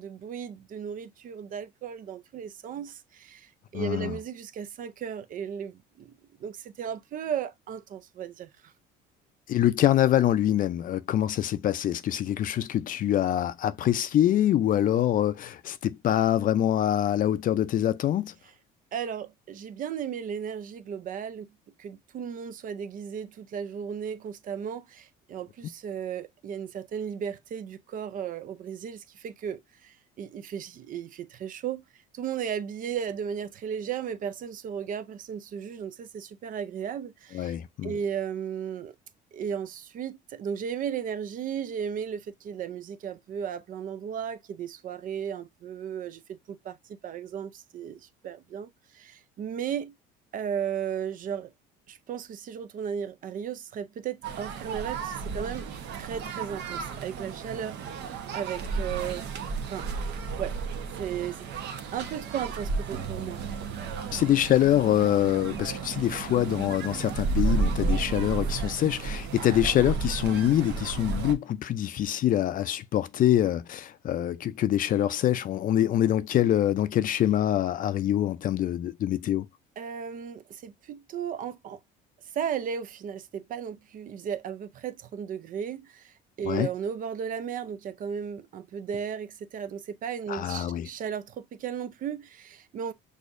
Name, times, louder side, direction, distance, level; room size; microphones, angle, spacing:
voice 1, 0.0-6.1 6.4-8.7 18.9-21.5 21.8-37.6 37.8-38.9 39.3-46.8 47.0-49.9 50.3-51.5 51.9-55.7 55.9-60.5 61.0-61.5 61.9-63.4 79.8-81.8 82.3-92.9, right 8 dB, 45° right, 0.5 m, -35 dB
voice 2, 3.7-4.2 9.5-18.3 37.3-37.9 64.1-79.5 86.4-86.7 90.3-90.9, left 11 dB, 45° left, 0.5 m, -25 dB
sound 1, 54.2-71.3, right 4 dB, 60° right, 0.9 m, -33 dB
6.3 x 2.6 x 2.5 m
cardioid pair, 120°, 20 cm